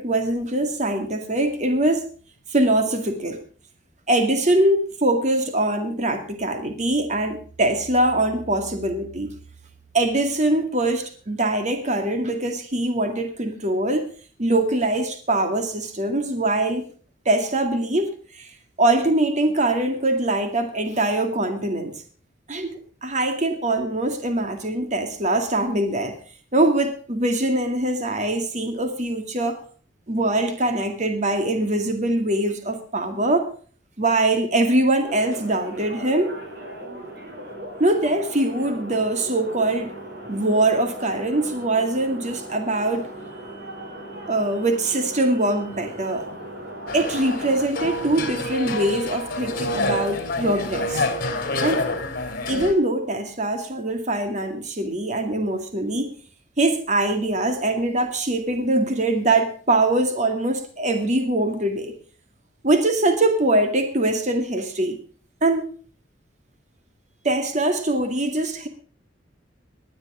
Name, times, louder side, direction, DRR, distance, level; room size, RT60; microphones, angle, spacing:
voice 1, 0.0-2.1 2.5-3.4 4.1-9.3 9.9-14.1 14.4-16.8 17.3-18.5 18.8-22.0 22.5-22.7 23.0-26.2 26.5-29.6 30.1-33.5 34.0-36.3 37.8-39.9 40.3-43.1 44.3-46.3 46.9-51.1 51.6-51.9 52.5-56.1 56.6-61.9 62.6-65.0 65.4-65.7 67.2-68.7, right 1 dB, 40° right, 6 dB, 2.2 m, -22 dB
sound 1, 35.0-47.7, right 1 dB, 60° right, 6.5 m, -37 dB
sound 2, 46.9-52.7, left 2 dB, 50° left, 3.4 m, -27 dB
19.0 x 11.0 x 4.9 m, 0.42 s
head